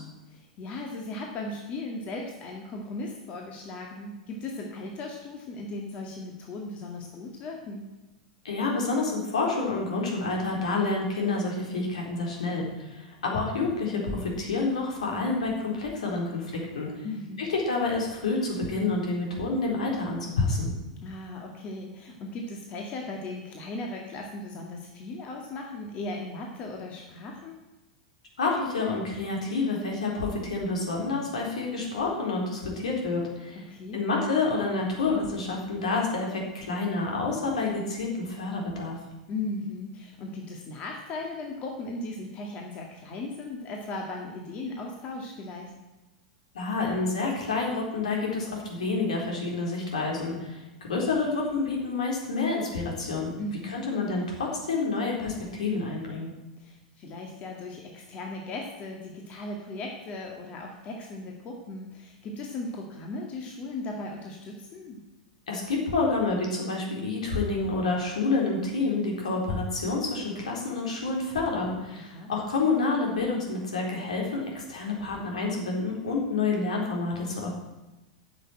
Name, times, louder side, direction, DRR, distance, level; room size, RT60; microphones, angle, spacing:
voice 1, 0.3-7.8 17.0-17.4 21.0-27.6 33.6-34.0 39.3-45.7 53.4-53.8 56.6-65.0 71.9-72.3, left 2 dB, 35° left, 1 dB, 1.9 m, -37 dB
voice 2, 8.4-17.1 17.4-20.7 28.4-33.6 33.9-39.0 46.5-50.6 50.9-53.3 53.7-56.3 65.5-77.5, left 3 dB, 70° left, -1 dB, 3.9 m, -28 dB
10.0 x 6.8 x 8.7 m, 1.1 s
figure-of-eight pair, 95°, 4 cm